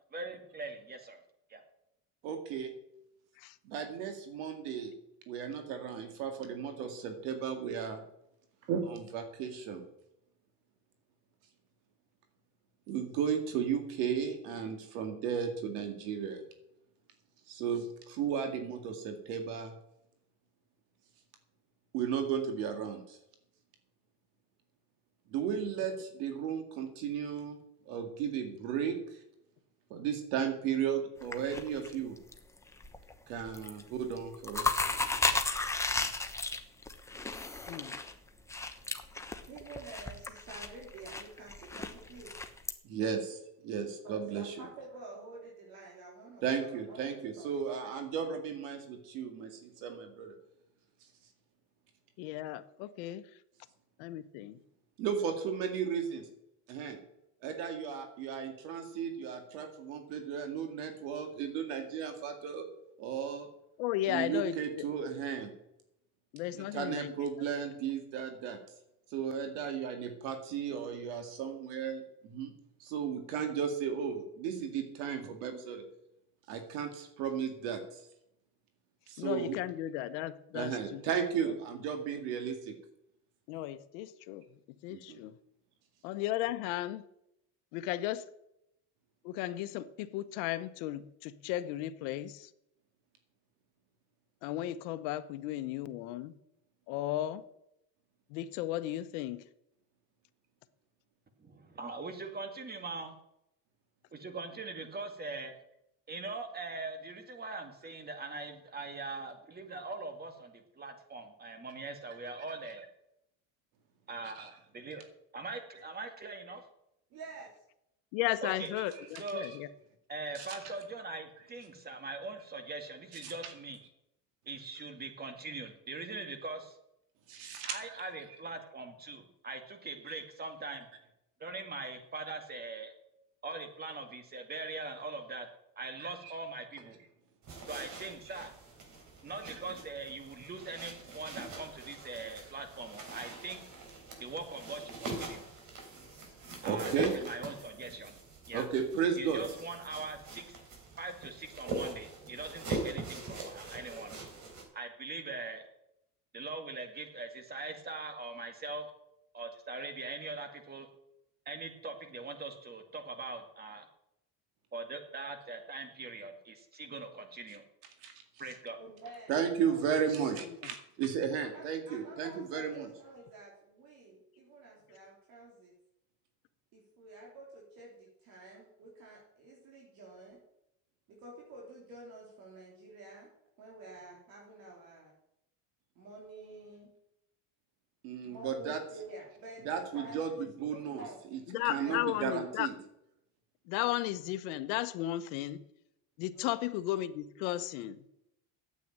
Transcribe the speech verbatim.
Very clearly, yes, sir. Yeah. Okay. By next Monday, we are not around. In fact, for the month of September, we are on vacation. We're going to U K and from there to Nigeria. So throughout the month of September, we're not going to be around. Do we let the room continue or give a break for this time period, or any of you can hold on for it? Yes, yes, God bless you. Thank you, thank you. So uh, I'm just rubbing minds with you, my sister, my brother. Yeah, okay. Let me think. No, for too many reasons. Uh-huh. Either you are you are in transit, you are trapped from one place, there are no network, there's no Nigerian factor, or oh yeah, I know it. Too, uh-huh. There's internet problem, this, that, that. So either you are in a party or you are somewhere. Mm-hmm. So we can't just say, oh, this is the time for Bible study. I can't promise that. So, no, you can't do that. That that's uh-huh. Thank you. I'm just being realistic. No, it is true. It is true. On the other hand, we can just we can give some people time to to check the replays, and when you come back, we do a new one. Or Victor, what do you think? Uh, we should continue, ma. We should continue because uh, you know uh, the reason why I'm saying that, and I I uh, believe that all of us on the platform, uh, Mommy Esther, we are all there. Uh, uh, believe. Am I am I clear enough? Yes. Yes, okay. I heard. So, yeah. uh, Pastor John, I think, sir, my own suggestion. This is just me. It should be continued. The reason is because I have a platform too. I took a break sometime during my father's uh, all the plan of his uh, burial and all of that. I lost all my people. So I think, sir, not because uh, you would lose anyone that comes to this uh, platform. I think the work of God should continue. Okay. Uh, my own suggestion. Yeah. Okay, praise it's God. It's just one hour, six, five to six on Monday. It doesn't take anything from anyone. I believe uh, the Lord will uh, give uh, Sister Esther or myself or Sister Arabia, any other people, any topic they want us to talk about uh, for the, that uh, time period is still going to continue. Praise God. Thank you very much. It's a hand. Thank you. Thank you very much. That we, even as we are in transit, if we are able to check the time, we can easily join, because people do join us from Nigeria when we are having our money. Mm, but that yeah. but that will just be bonus. It that, cannot that be guaranteed. Is, that, that one is different. That's one thing. The topic we're going to be discussing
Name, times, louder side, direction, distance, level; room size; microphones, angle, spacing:
voice 1, 0.1-1.2 1.5-1.6 101.4-103.2 104.1-105.5 106.1-112.9 114.1-115.1 115.3-116.6 118.4-118.7 119.2-119.5 120.1-123.8 124.5-126.8 127.6-130.9 131.4-132.9 133.4-135.5 135.8-137.0 137.7-138.5 139.2-143.6 144.2-145.5 146.6-148.2 148.5-148.7 149.2-150.6 151.0-154.1 154.7-155.6 156.3-158.9 159.3-160.9 161.5-163.9 164.7-167.6 168.4-168.8, right 3 dB, 25° right, 2.2 m, -42 dB
voice 2, 2.2-2.7 3.6-4.9 5.3-8.0 8.7-9.8 12.9-16.4 17.5-19.8 21.9-23.2 25.3-27.6 27.9-29.2 29.9-32.2 33.3-34.8 42.8-44.5 46.4-50.3 55.0-56.3 56.7-57.0 57.4-62.7 63.0-63.5 64.1-65.5 66.5-68.6 69.1-72.5 72.8-75.8 76.5-78.0 79.1-79.6 80.5-82.7 84.9-85.2 114.4-114.5 118.8-118.9 119.4-119.5 120.4-120.7 123.2-123.5 127.3-128.0 136.0-136.3 139.5-139.6 146.6-147.2 148.5-149.4 168.0-168.1 169.3-172.9 188.0-188.8 189.7-191.0 191.3-191.4 191.6-192.7, right 7 dB, 85° right, 2.1 m, -35 dB
Eating Watermelon, 31.2-32.4 32.7-33.1 33.4-33.8 34.1-42.7, left 3 dB, 10° left, 1.1 m, -34 dB
voice 3, 37.7-38.0 52.2-53.3 54.0-54.6 63.8-64.8 66.3-67.1 79.2-81.0 81.4-81.5 83.5-84.4 84.8-85.3 86.0-87.0 87.7-88.3 89.2-92.5 94.4-96.3 96.9-97.4 98.3-99.4 118.1-119.7 170.4-170.6 191.5-192.7 193.7-195.6 196.2-198.0, left 14 dB, 85° left, 1.0 m, -35 dB
voice 4, 39.5-42.3 44.0-47.5 117.1-117.5 168.8-169.4 169.7-170.1 171.4-175.7 176.7-180.4 181.1-183.3 183.6-185.1 186.0-186.9 188.2-191.2 191.5-192.6 196.3-196.6, right 3 dB, 65° right, 3.7 m, -49 dB
sound 1, 137.4-154.6, right 3 dB, 50° right, 3.9 m, -43 dB
9.3 x 8.5 x 9.0 m
cardioid pair, 115°, 37 cm